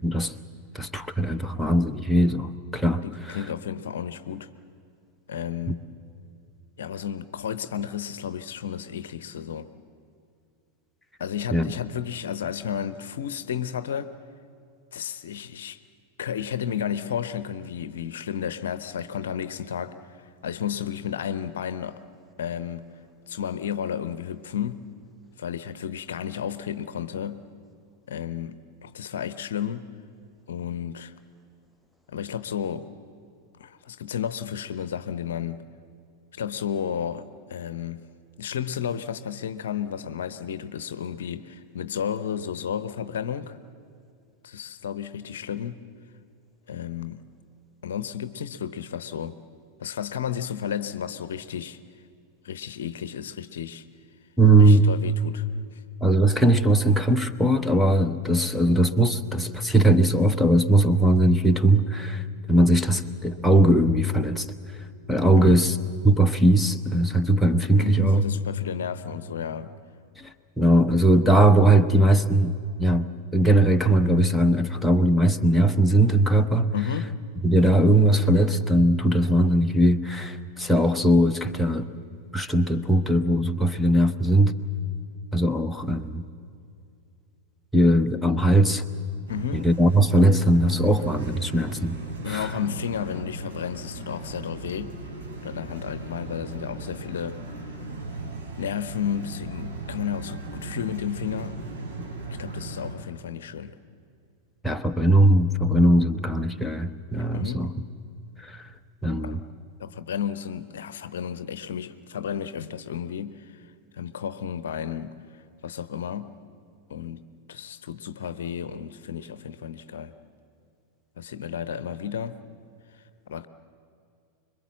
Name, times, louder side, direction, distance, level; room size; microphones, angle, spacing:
voice 1, 0.0-0.3 0.7-3.4 5.7-5.8 11.5-11.7 54.4-54.8 56.0-62.2 62.5-64.5 65.1-65.7 66.0-68.2 70.6-73.1 73.3-76.7 77.4-81.9 82.3-84.5 85.3-86.2 87.7-88.8 89.5-92.0 92.3-92.5 104.6-107.7 108.4-108.6 109.0-109.4, right 1 dB, ahead, 1.0 m, -20 dB
voice 2, 3.0-4.5 5.3-5.8 6.8-9.7 11.2-14.1 14.9-15.8 16.2-22.0 22.4-22.8 23.3-24.8 25.4-27.4 28.1-29.8 30.5-31.1 32.1-32.9 33.6-35.6 36.3-37.2 37.5-38.0 38.4-43.6 44.4-45.8 46.7-47.2 47.8-49.4 49.8-51.8 52.4-53.9 54.6-55.4 55.7-55.8 65.3-65.6 67.8-69.7 76.7-77.1 89.3-89.7 92.2-94.9 95.4-97.4 98.6-101.6 102.3-103.7 107.3-107.7 109.2-109.4 109.8-113.7 113.9-116.3 116.9-117.2 117.5-120.1 121.2-122.4 123.3-123.5, left 8 dB, 60° left, 0.8 m, -32 dB
sound 1, 89.3-103.0, right 2 dB, 60° right, 4.2 m, -37 dB
26.0 x 22.5 x 7.4 m
figure-of-eight pair, 90°, 0 cm